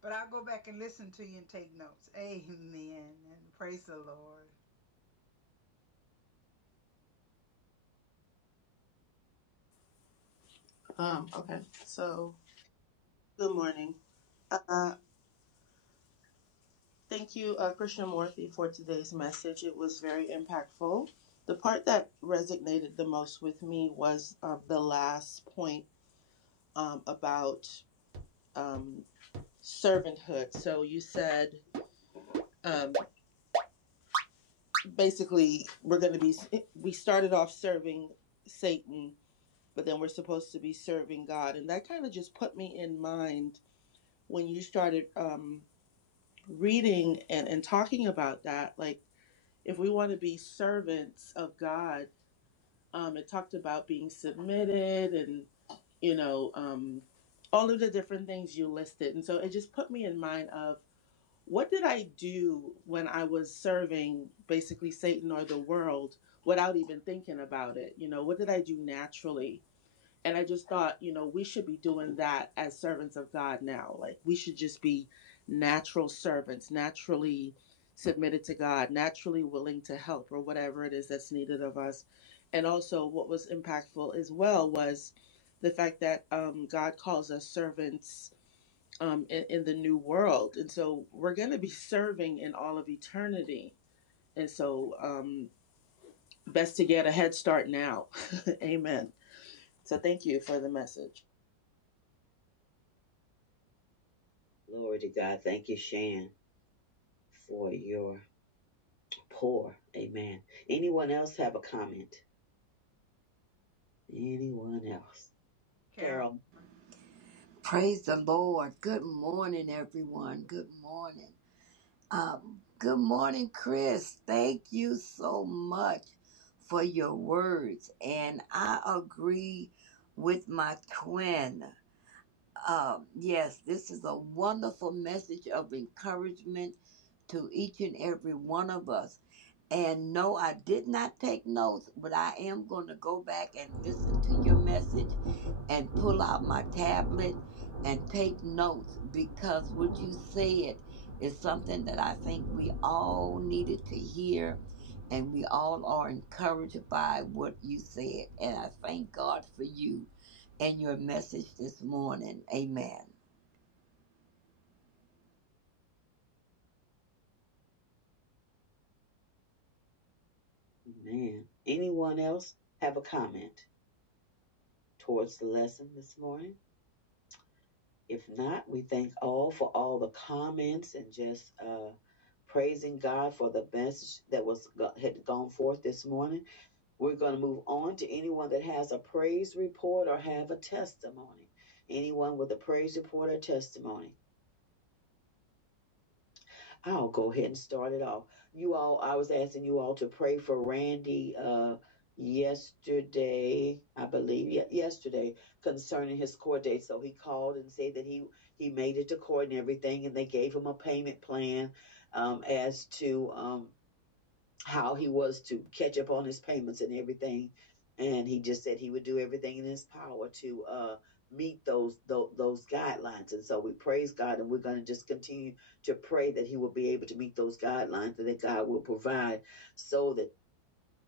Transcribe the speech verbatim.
But I'll go back and listen to you and take notes. Amen. And praise the Lord. Um, okay, so good morning. Uh, thank you, uh, Krishnamurti, for today's message. It was very impactful. The part that resonated the most with me was uh, the last point um, about um, servanthood. So you said um, basically we're going to be, we started off serving Satan, but then we're supposed to be serving God. And that kind of just put me in mind when you started um, reading and, and talking about that. Like, if we want to be servants of God, um, it talked about being submitted and, you know, um, all of the different things you listed. And so it just put me in mind of, what did I do when I was serving basically Satan or the world without even thinking about it? You know, what did I do naturally? And I just thought, you know, we should be doing that as servants of God now. Like, we should just be natural servants, naturally submitted to God, naturally willing to help or whatever it is that's needed of us. And also what was impactful as well was the fact that um, God calls us servants um, in, in the new world. And so we're going to be serving in all of eternity. And so um, best to get a head start now. Amen. So thank you for the message. Glory to God. Thank you, Shan, for your pour. Amen. Anyone else have a comment? Anyone else? Carol. Carol. Praise the Lord. Good morning, everyone. Good morning. Um, good morning, Chris. Thank you so much for your words. And I agree with my twin. Um, yes, this is a wonderful message of encouragement to each and every one of us. And no, I did not take notes, but I am going to go back and listen to your message and pull out my tablet and take notes, because what you said is something that I think we all needed to hear, and we all are encouraged by what you said. And I thank God for you and your message this morning. Amen. Amen. Anyone else have a comment towards the lesson this morning? If not, we thank all for all the comments and just uh, praising God for the message that was had gone forth this morning. We're going to move on to anyone that has a praise report or have a testimony. Anyone with a praise report or testimony. I'll go ahead and start it off. You all, I was asking you all to pray for Randy uh, yesterday, I believe, yeah, yesterday, concerning his court date. So he called and said that he, he made it to court and everything, and they gave him a payment plan um, as to um, how he was to catch up on his payments and everything. And he just said he would do everything in his power to uh, meet those, those those guidelines. And so we praise God, and we're going to just continue to pray that he will be able to meet those guidelines and that God will provide so that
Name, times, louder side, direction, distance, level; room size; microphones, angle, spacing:
voice 1, 0.0-4.5 115.9-116.2 116.6-116.7, left 1 dB, 15° right, 0.6 m, -45 dB
voice 2, 11.0-12.4 13.4-14.0 14.5-15.0 17.1-21.1 21.5-25.8 26.8-27.8 28.5-29.0 29.6-31.6 32.1-33.0 34.1-34.2 34.8-38.1 38.5-39.1 39.8-43.6 44.3-45.6 46.5-49.0 49.7-52.1 52.9-57.0 57.5-60.8 61.5-66.1 66.5-69.6 70.2-77.5 78.0-85.1 85.6-88.3 89.0-93.7 94.4-95.5 96.0-96.1 96.5-101.1, left 9 dB, 75° left, 1.2 m, -33 dB
Synth Bubbles, 28.1-28.2 28.7-28.8 29.3-29.4 29.9-30.0 30.5-30.6 31.1-31.2 31.7-31.8 32.3-32.4 32.9-33.0 33.5-33.6 34.1-34.2 34.7-34.8, right 5 dB, 50° right, 1.4 m, -32 dB
voice 3, 104.7-106.3 107.5-108.2 109.1-112.1 114.1-115.2 116.0-116.4 170.9-172.5 172.8-173.5 175.0-176.6 178.1-181.9 182.5-186.7 187.0-191.4 191.9-194.1 196.5-201.8 202.2-208.3 208.6-213.7 214.6-217.7 218.0-221.0 221.3-230.3, left 1 dB, 40° left, 0.9 m, -34 dB
voice 4, 116.9-121.3 122.1-126.0 126.3-129.9 130.2-131.7 132.1-132.2 132.6-136.7 137.3-147.3 147.8-163.0, right 7 dB, 70° right, 1.1 m, -34 dB
Thunder, 143.7-159.7 160.5-160.6 161.1-161.6, equal, 35° right, 1.1 m, -35 dB
3.6 x 2.5 x 3.7 m
omnidirectional pair, 2.0 m